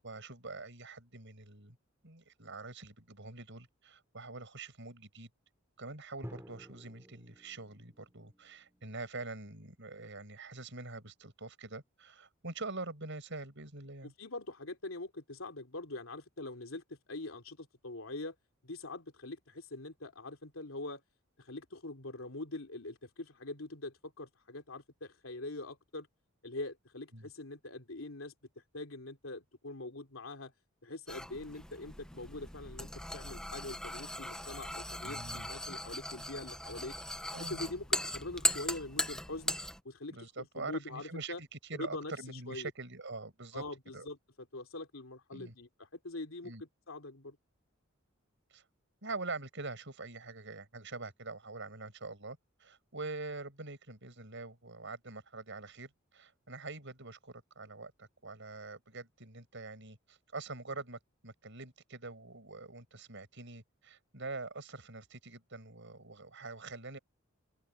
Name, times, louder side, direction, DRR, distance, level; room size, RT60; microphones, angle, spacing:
voice 1, 0.0-1.8 2.0-5.3 5.8-14.1 27.1-27.3 35.0-35.5 37.3-37.6 40.1-43.6 43.9-44.1 45.3-45.5 46.4-46.6 48.5-48.6 49.0-67.0, right 3 dB, 60° right, 7.1 m, -44 dB
Drum, 6.2-10.0, equal, 10° right, 5.0 m, -52 dB
voice 2, 14.0-18.3 18.6-21.0 21.4-26.1 26.4-28.3 28.7-30.5 30.8-37.0 37.4-39.5 39.8-41.4 41.7-42.7 43.5-47.4, left 2 dB, 75° left, 3.4 m, -43 dB
sound 1, 31.1-39.8, left 1 dB, 5° left, 0.9 m, -38 dB
open air
head